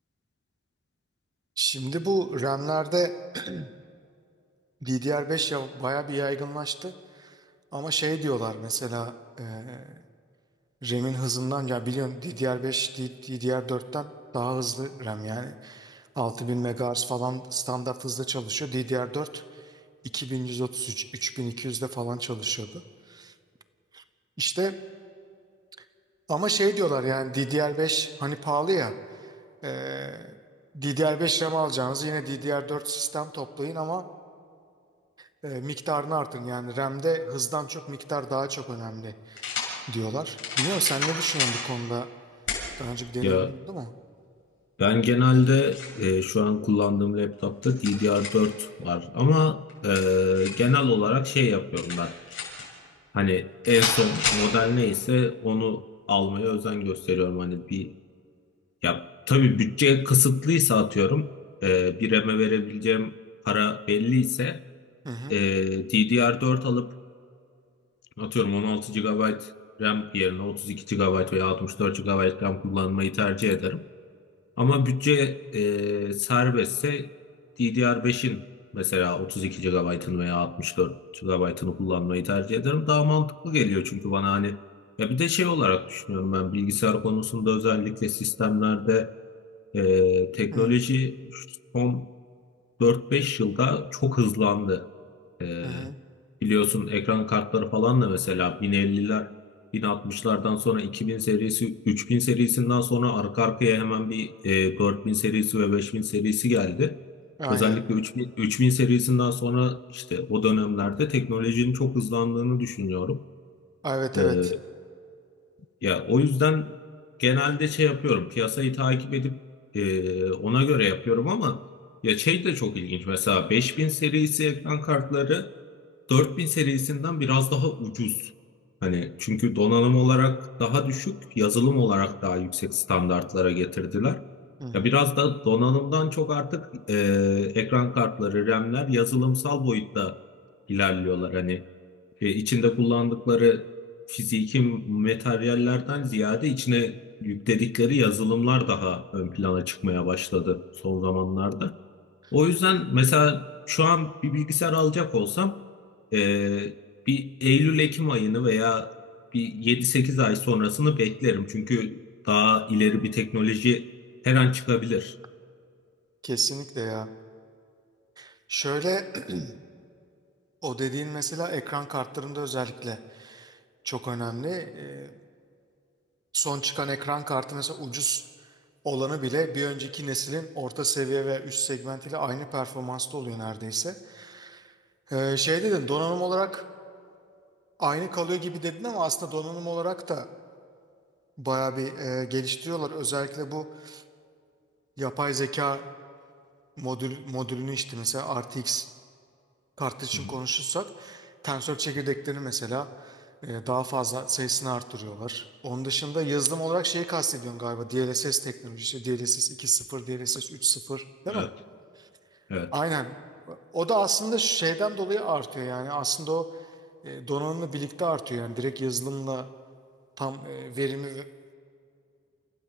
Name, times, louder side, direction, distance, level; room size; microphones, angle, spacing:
voice 1, 1.6-3.7 4.8-6.9 7.2-7.3 7.7-9.1 9.4-10.0 10.8-19.4 20.1-22.8 23.1-23.3 23.9-24.0 24.4-24.7 26.3-28.9 29.6-30.4 30.7-34.1 35.2-42.1 42.8-43.9 65.0-65.4 90.5-90.7 95.6-96.0 107.4-107.8 113.8-114.4 134.6-134.9 166.2-167.1 168.2-169.5 170.6-173.6 173.8-175.2 176.3-178.2 178.8-184.6 185.1-186.6 187.8-190.3 191.4-194.0 195.0-195.9 196.8-198.9 199.8-211.5 212.7-213.1 213.5-216.4 217.0-219.5 220.2-221.2, right 3 dB, 20° right, 0.8 m, -29 dB
sound 1, 38.1-38.2 39.4-39.7 40.4-41.6 42.5-42.6 43.2-43.3 45.2-46.0 47.3-48.5 49.7-50.7 51.8-52.6 53.6-54.5, left 5 dB, 85° left, 7.2 m, -29 dB
voice 2, 43.2-43.5 44.8-52.1 53.1-57.9 58.8-61.3 61.6-63.1 63.5-64.6 65.3-66.9 68.2-69.5 69.8-73.8 74.6-77.1 77.6-78.4 78.7-84.6 85.0-89.1 89.7-91.4 91.7-92.1 92.8-94.9 95.4-95.9 96.4-99.3 99.7-107.0 107.5-113.2 114.1-114.6 115.8-116.7 117.2-119.4 119.7-121.6 122.0-125.5 126.1-128.2 128.8-134.2 134.7-140.2 140.7-141.6 142.2-143.7 144.1-151.8 152.3-155.6 156.1-156.8 157.1-158.9 159.3-162.0 162.2-163.9 164.2-165.1 200.1-200.2 211.3-211.5 212.5-212.7, left 5 dB, 60° left, 0.4 m, -24 dB
29.5 x 15.5 x 7.5 m
head